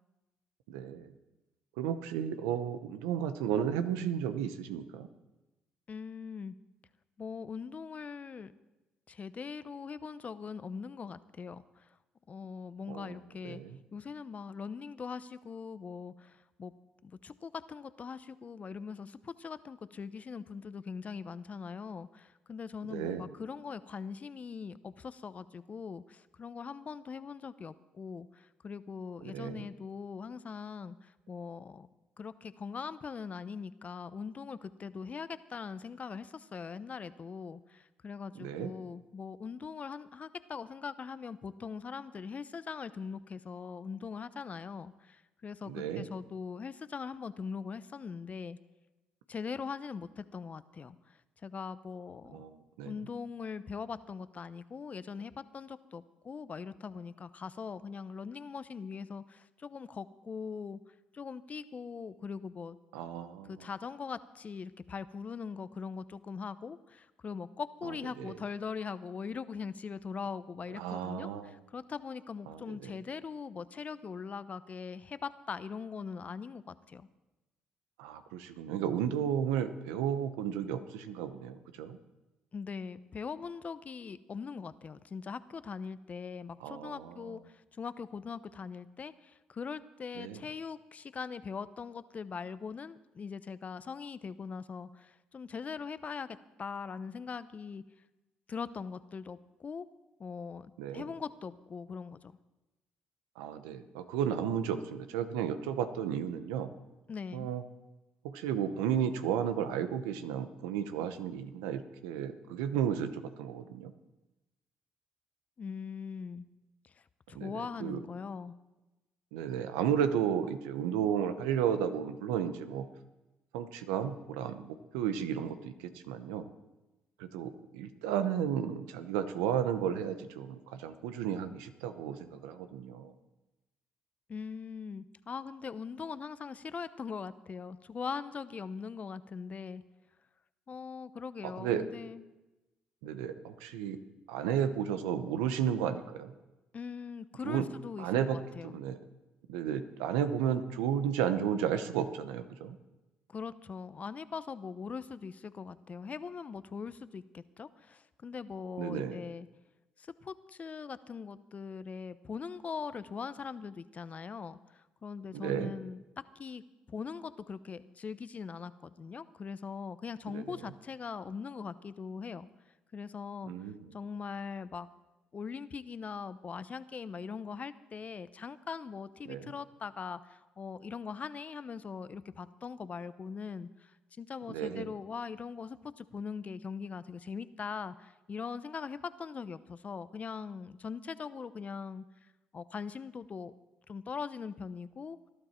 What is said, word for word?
네. 그럼 혹시 어 운동 같은 거는 해 보신 적이 있으십니까? 음. 뭐 운동을 제대로 해본 적은 없는 것 같아요. 어 뭔가 어 이렇게 네. 요새는 막 러닝도 하시고 뭐 뭐 뭐 축구 같은 것도 하시고 막 이러면서 스포츠 같은 거 즐기시는 분들도 굉장히 많잖아요. 근데 저는 뭔가 네. 그런 거에 관심이 없었어 가지고 그런 걸 한 번도 해본 적이 없고, 그리고 네. 예전에도 항상 뭐 그렇게 건강한 편은 아니니까 '운동을 그때도 해야겠다.'라는 생각을 했었어요, 옛날에도. 그래 네. 가지고 뭐 운동을 한 하겠다고 생각을 하면 보통 사람들이 헬스장을 등록해서 운동을 하잖아요. 그래서 그때 네. 저도 헬스장을 한번 등록을 했었는데 제대로 하지는 못했던 것 같아요. 제가 뭐 어 네. 운동을 배워 봤던 것도 아니고 예전에 해 봤던 적도 없고 막 이렇다 보니까 가서 그냥 러닝머신 위에서 쪼금 걷고 쪼금 뛰고, 그리고 뭐 그 아. 자전거 같이 이렇게 발 구르는 거 그런 거 쪼끔 하고, 그리고 뭐 아 꿔꾸리 하고 네네. 덜덜이 하고 뭐 이러고 그냥 집에 돌아오고 막 이랬거든요. 아. 그렇다 보니까 뭐 아 좀 네네. 제대로 뭐 '체력이 올라가게 해 봤다.' 이런 거는 아닌 것 같아요. 아 그러시군요. 그러니까 운동을 배워 본 적이 없으신가 보네요. 그죠? 네. 배워 본 적이 없는 것 같아요. 진짜 학교 다닐 때 막 초등학교, 아. 중학교, 고등학교 다닐 때 그럴 때 네. 체육 시간에 배웠던 것들 말고는 이제 제가 성인이 되고 나서 '좀 제대로 해 봐야겠다.'라는 생각이 들었던 것들도 없고 어 해본 네. 것도 없고 그런 거죠. 아 네. 아 그건 아무 문제 없습니다. 제가 그냥 여쭤봤던 이유는요. 네. 어 혹시 뭐 본인이 좋아하는 걸 알고 계시나 뭐 본인이 좋아하시는 게 있나 이렇게 그게 궁금해서 여쭤봤던 거거든요. 음. 네네. 좋아하는 그 거요? 네네. 아무래도 이제 운동을 하려다 보면 물론 이제 뭐 성취감, 보람, 목표의식 이런 것도 있겠지만요. 그래도 일단은 자기가 좋아하는 걸 해야지 좀 가장 꾸준히 하기 쉽다고 생각을 하거든요. 음. 아 근데 운동은 항상 싫어했던 것 같아요. 좋아한 적이 없는 것 같은데 어 아 그러게요. 근데 근데 네네. 혹시 안 해 보셔서 모르시는 거 아닐까요? 음 그럴 좋은 수도 안 있을 해 것 봤기 같아요. 때문에. 네네. 안 해 보면 좋은지 안 좋은지 알 수가 없잖아요. 그죠? 그렇죠. 안 해 봐서 뭐 모를 수도 있을 것 같아요. 해 보면 뭐 좋을 수도 있겠죠? 근데 뭐 네네. 이제 스포츠 같은 것들에 보는 거를 좋아하는 사람들도 있잖아요. 그런데 네. 저는 딱히 보는 것도 그렇게 즐기지는 않았거든요. 그래서 그냥 정보 네네. 자체가 없는 것 같기도 해요. 그래서 음. 정말 막 올림픽이나 뭐 아시안 게임 막 이런 거 할 때 잠깐 뭐 티비 네. 틀었다가 '어 이런 거 하네.' 하면서 이렇게 봤던 거 말고는 진짜 뭐 네. 제대로 '와 이런 거 스포츠 보는 게 경기가 되게 재밌다.' 이런 생각을 해 봤던 적이 없어서 그냥 전체적으로 그냥 어 관심도도 좀 떨어지는 편이고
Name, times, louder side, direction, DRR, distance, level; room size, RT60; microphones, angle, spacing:
voice 1, 0.7-1.1 1.8-5.1 12.9-13.2 13.4-13.8 22.9-23.3 29.2-29.7 38.4-38.7 45.7-46.1 52.3-52.9 62.9-63.6 68.2-68.4 70.8-71.6 72.5-72.9 78.0-82.0 86.6-87.1 90.2-90.4 100.8-101.0 103.4-106.7 107.3-107.6 108.2-113.9 117.3-118.0 119.3-122.9 123.5-126.4 127.2-133.1 141.4-141.9 143.0-144.0 144.3-146.3 147.4-147.7 148.0-149.0 149.5-152.8 158.8-159.2 165.3-165.7 170.3-170.4 173.5-173.9 179.2-179.5 184.5-184.9, right 9 dB, 85° right, 10 dB, 1.0 m, -33 dB
voice 2, 5.9-6.5 7.2-8.5 9.1-11.9 12.3-13.6 13.9-16.7 17.0-31.9 32.2-48.6 49.3-52.4 52.8-60.8 61.1-62.8 63.5-77.1 82.5-97.8 98.5-99.9 100.2-102.3 107.1-107.5 115.6-116.5 116.8-116.9 117.3-118.6 134.3-139.8 140.7-142.2 146.7-148.8 153.3-159.5 160.0-166.0 166.3-166.6 166.9-172.5 172.9-174.9 175.3-192.0 192.5-193.5 193.9-195.2, left 5 dB, 40° left, 14 dB, 0.8 m, -41 dB
20.5 x 12.0 x 4.5 m, 1.0 s
supercardioid pair, 60°, 4 cm